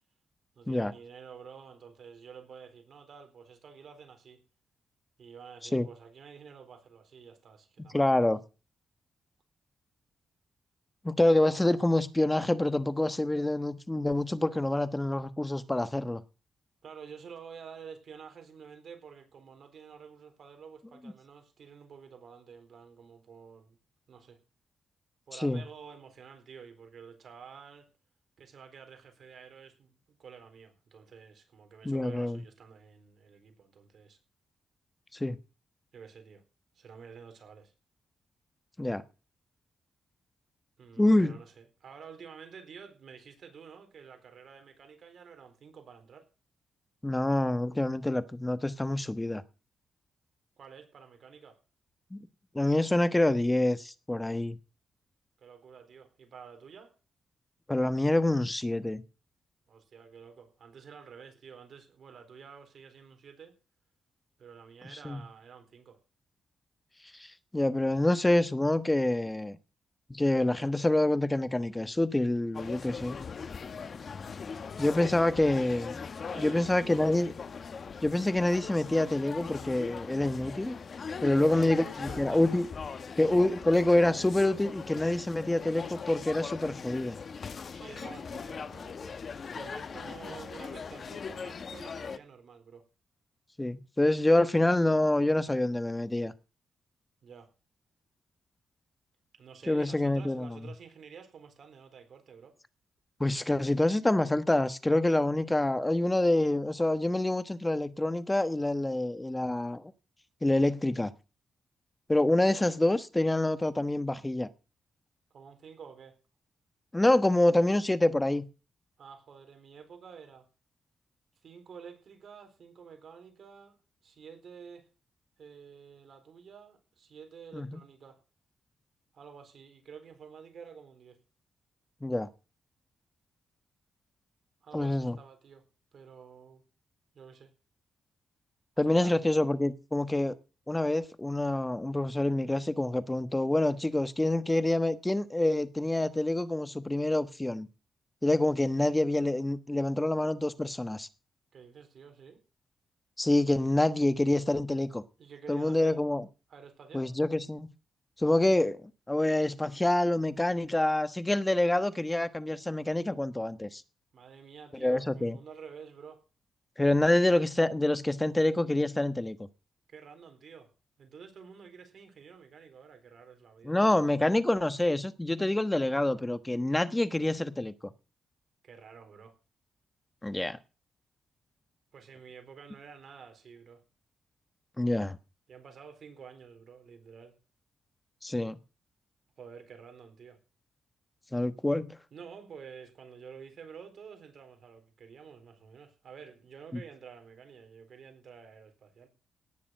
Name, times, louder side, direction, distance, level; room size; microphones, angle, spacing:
voice 1, 0.6-4.4 5.2-8.3 16.8-23.8 24.1-24.4 25.3-27.9 28.4-34.2 35.9-36.4 36.7-37.7 40.8-46.3 50.6-51.6 55.4-56.9 59.7-63.6 64.4-66.0 75.1-75.2 76.2-77.1 81.4-82.6 87.7-89.2 89.6-92.9 97.2-97.5 99.3-102.6 115.3-116.2 119.0-120.5 121.4-123.8 124.0-124.9 125.4-128.2 129.1-131.2 134.6-135.6 135.9-136.6 137.1-137.5 138.8-139.2 151.5-152.4 155.2-156.0 156.5-157.1 164.1-166.2 169.9-170.7 171.0-174.0 178.6-179.4 181.9-183.8 185.5-187.3 189.4-190.4 192.1-199.1, right 6 dB, 65° right, 4.2 m, -50 dB
voice 2, 7.9-8.4 11.0-16.2 25.4-25.6 31.8-32.4 35.2-35.4 38.8-39.0 41.0-41.3 47.0-49.4 52.1-52.2 52.5-54.6 57.7-59.0 65.0-65.2 67.2-69.6 70.1-73.2 74.8-76.0 76.4-77.3 78.0-80.8 81.2-82.7 83.2-87.2 93.6-96.3 99.7-100.5 103.2-109.9 110.4-111.1 112.1-114.5 116.9-118.5 127.5-127.7 132.0-132.3 134.7-135.2 138.8-140.3 140.7-147.7 148.2-151.1 153.2-155.0 155.5-156.2 156.9-157.7 158.2-163.8 164.7-165.4 166.8-169.4 173.6-177.9 180.2-180.6 184.8-185.2 188.2-188.6 191.3-192.0, left 1 dB, 15° left, 1.2 m, -27 dB
sound 1, 72.5-92.2, left 5 dB, 50° left, 1.0 m, -40 dB
18.0 x 6.9 x 6.5 m
cardioid pair, 100°, 0 cm